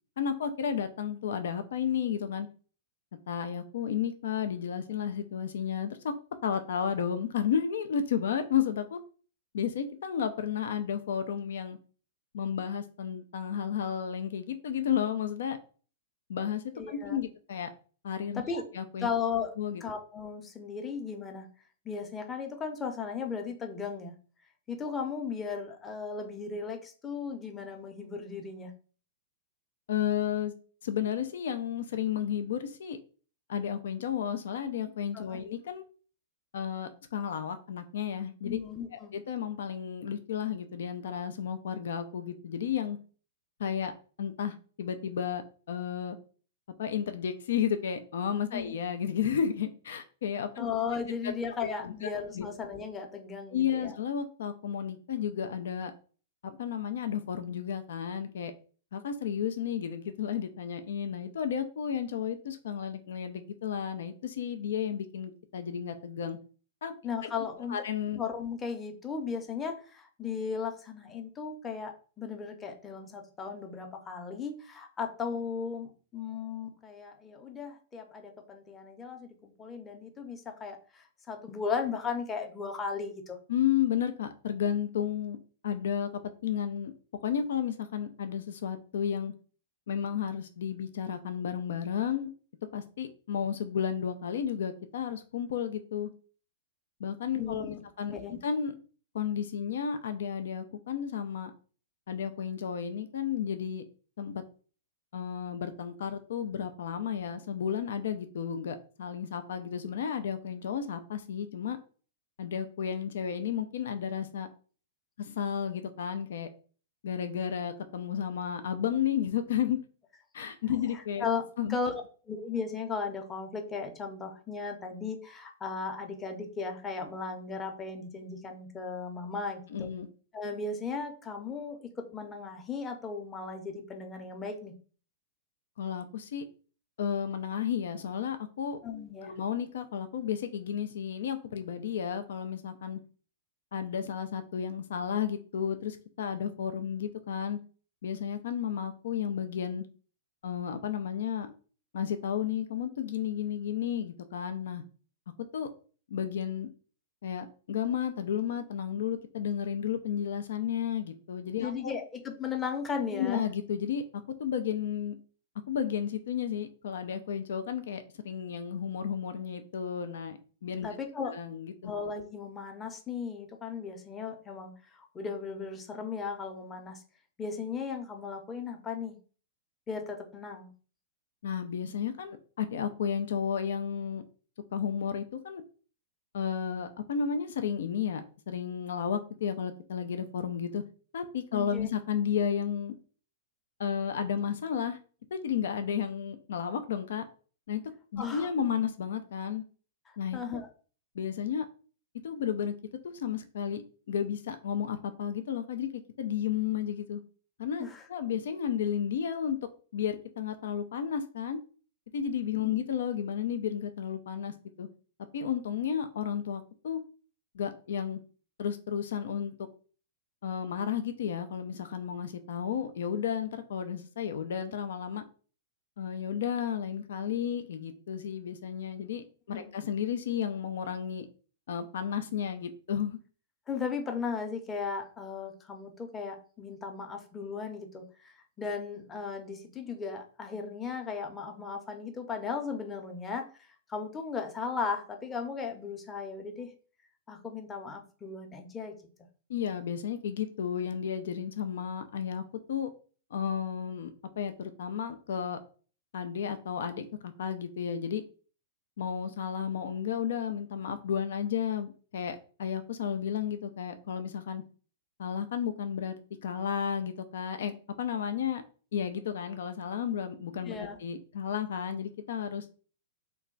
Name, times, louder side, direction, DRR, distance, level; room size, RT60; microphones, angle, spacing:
voice 1, 0.2-2.5 3.3-6.1 6.4-9.0 9.5-11.8 12.3-15.6 16.3-17.7 18.0-19.1 19.6-19.8 29.9-30.5 30.8-33.0 33.5-35.8 36.5-38.6 38.9-43.0 43.6-43.9 44.2-46.2 46.8-50.7 51.8-52.1 52.3-52.5 53.5-55.9 56.4-58.5 58.9-66.4 66.8-66.9 67.2-67.3 67.7-68.2 83.5-85.4 85.6-86.1 86.4-86.9 87.2-89.3 89.9-92.3 92.7-96.1 97.0-98.7 99.1-101.5 102.1-103.8 104.2-104.4 105.1-111.8 112.4-114.5 115.2-116.5 117.0-119.8 120.3-121.3 121.6-121.8 129.7-130.1 135.8-136.5 137.0-138.8 139.2-143.0 143.7-147.6 148.0-149.9 150.4-151.5 151.9-154.8 155.5-155.7 156.1-156.7 157.2-161.9 163.1-165.2 165.7-170.9 171.3-171.9 181.4-184.2 184.7-185.6 186.3-190.8 191.1-193.0 193.8-195.0 195.3-197.2 197.7-197.8 198.1-199.6 200.2-200.6 201.2-201.7 202.2-202.8 203.1-203.8 204.1-207.2 207.6-209.6 209.9-211.6 212.1-214.9 215.3-217.0 217.5-218.2 218.6-219.5 220.4-225.2 226.0-231.3 231.7-233.2 249.5-252.9 253.3-254.1 254.4-255.6 256.1-258.2 259.0-264.6 265.2-268.6 268.9-272.7, left 8 dB, 70° left, 9 dB, 0.4 m, -32 dB
voice 2, 16.8-17.3 18.3-18.6 19.0-19.5 19.8-21.5 21.8-24.1 24.7-28.7 35.1-35.4 38.4-39.1 48.5-48.7 50.6-53.9 67.0-67.8 68.2-83.4 97.4-97.8 98.1-98.4 120.9-121.4 121.7-122.0 122.3-129.9 130.3-134.7 138.8-139.3 161.6-163.4 170.8-171.3 171.8-174.7 175.1-177.0 177.4-179.2 179.9-180.7 191.5-191.9 198.2-198.5 200.1-200.7 207.8-208.0 212.6-212.8 229.5-229.7 233.7-243.4 243.9-246.7 247.3-248.9 270.6-271.0, left 5 dB, 20° left, 5 dB, 0.7 m, -36 dB
3.0 x 2.3 x 3.8 m, 0.39 s
hypercardioid pair, 115°, 0 cm